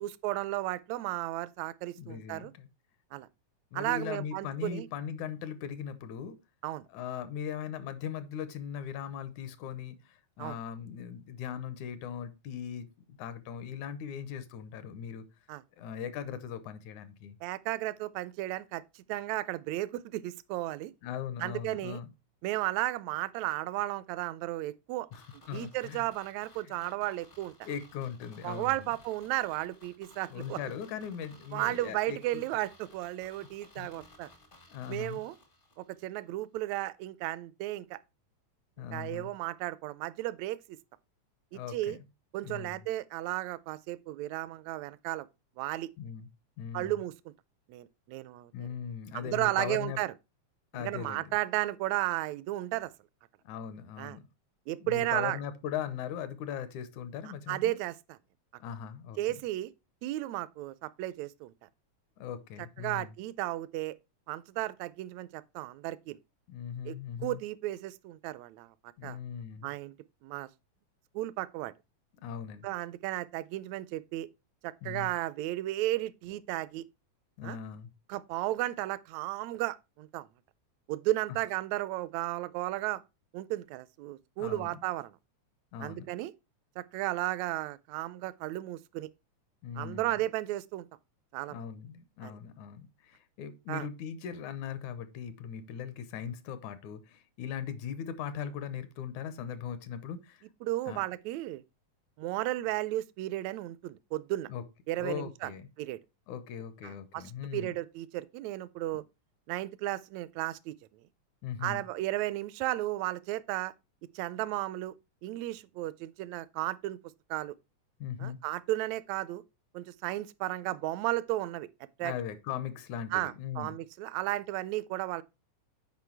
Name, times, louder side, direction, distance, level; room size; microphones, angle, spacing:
voice 1, 0.0-2.5 3.1-3.3 3.7-4.9 6.6-6.9 10.4-10.6 15.5-15.6 17.4-20.9 21.4-22.0 22.4-25.1 25.5-27.5 28.4-30.6 31.5-34.3 34.9-35.4 35.8-38.0 38.9-40.8 41.5-42.0 42.3-45.3 45.6-45.9 46.7-47.1 47.7-48.7 49.1-50.1 50.7-52.9 54.0-54.2 54.7-55.4 57.5-58.2 59.2-59.7 60.0-61.5 62.8-63.9 64.3-66.2 66.9-67.0 67.2-69.2 69.6-69.9 70.2-70.5 71.2-71.7 72.6-74.3 74.6-76.8 77.4-77.6 78.1-80.3 80.9-83.0 83.3-85.1 85.8-86.3 86.8-89.1 89.8-90.9 91.3-91.6 92.2-92.3 93.7-93.9 100.6-101.6 102.2-104.5 104.9-105.5 105.8-106.0 106.8-107.2 107.5-109.0 109.5-110.7 111.6-113.7 114.2-114.9 115.2-117.0 117.3-117.6 118.2-119.4 119.7-121.7 122.0-122.1 123.1-125.2, right 16 dB, 80° right, 1.7 m, -34 dB
voice 2, 2.0-2.7 3.7-6.4 6.9-15.3 15.8-17.4 21.0-22.1 25.1-26.1 26.6-26.9 27.6-28.8 30.3-32.4 33.8-33.9 34.7-35.2 38.8-39.3 41.5-42.0 42.4-42.9 46.0-46.3 46.6-47.0 48.5-50.0 50.7-51.4 53.4-54.3 54.8-57.8 58.6-59.4 62.2-63.1 66.5-67.4 69.0-69.7 72.2-72.7 74.8-75.1 77.4-77.9 84.4-84.8 85.7-86.1 89.6-90.2 91.5-100.5 100.9-101.0 104.5-104.6 105.0-105.7 106.3-107.8 108.9-109.0 111.4-111.8 118.0-118.4 122.0-123.8, left 8 dB, 80° left, 2.3 m, -39 dB
sound 1, 25.1-36.1 36.3-36.4, left 1 dB, 65° left, 0.5 m, -58 dB
8.3 x 5.1 x 4.4 m
omnidirectional pair, 3.4 m